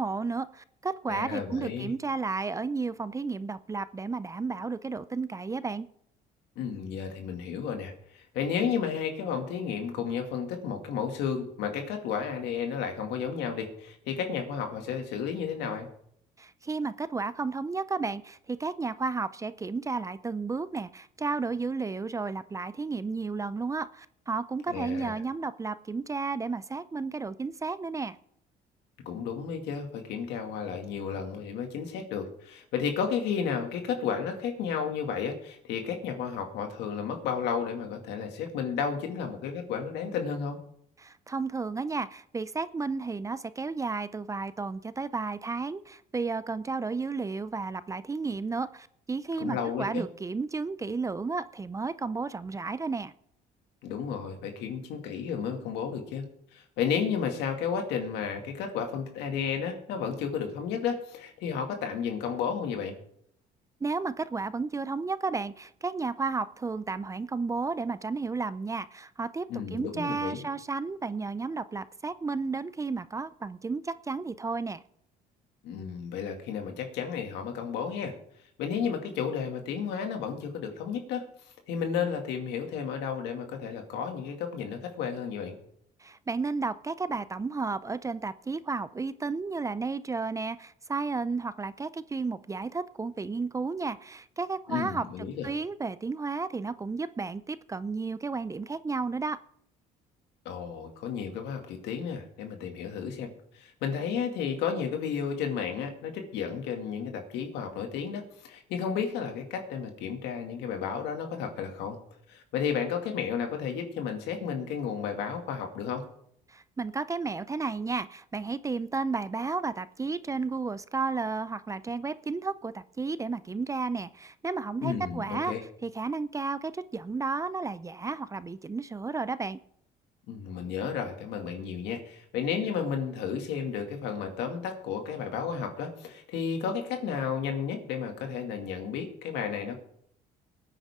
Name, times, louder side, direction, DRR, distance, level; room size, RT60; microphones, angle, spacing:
voice 1, 0.0-5.9 16.4-28.2 41.0-53.1 63.8-74.8 86.0-95.1 95.4-99.4 116.5-125.5 125.8-129.6, right 4 dB, 20° right, 15 dB, 0.5 m, -32 dB
voice 2, 1.1-1.9 6.6-15.9 24.7-25.1 29.1-40.6 49.4-50.0 53.8-56.2 56.5-63.0 69.5-70.4 75.6-78.1 78.6-81.2 81.7-85.6 94.7-95.5 100.4-112.0 112.3-116.0 124.8-125.6 130.3-139.8, left 7 dB, 90° left, 4 dB, 2.3 m, -32 dB
22.5 x 9.2 x 3.7 m, 0.70 s
cardioid pair, 110°, 17 cm